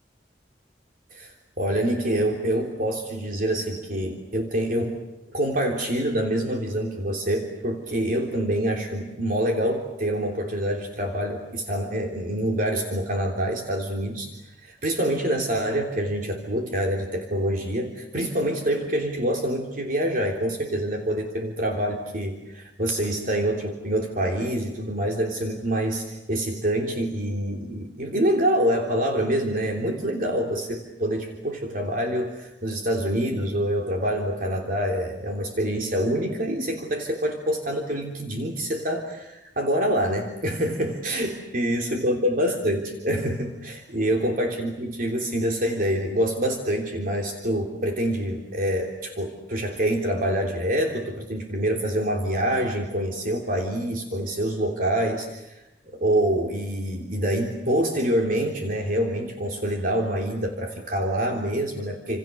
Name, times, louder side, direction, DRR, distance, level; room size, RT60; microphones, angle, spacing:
voice 1, 1.1-5.0 5.3-14.3 14.6-55.6 55.9-62.2, right 1 dB, 50° right, 2 dB, 3.4 m, -26 dB
30.0 x 28.0 x 6.9 m, 0.98 s
head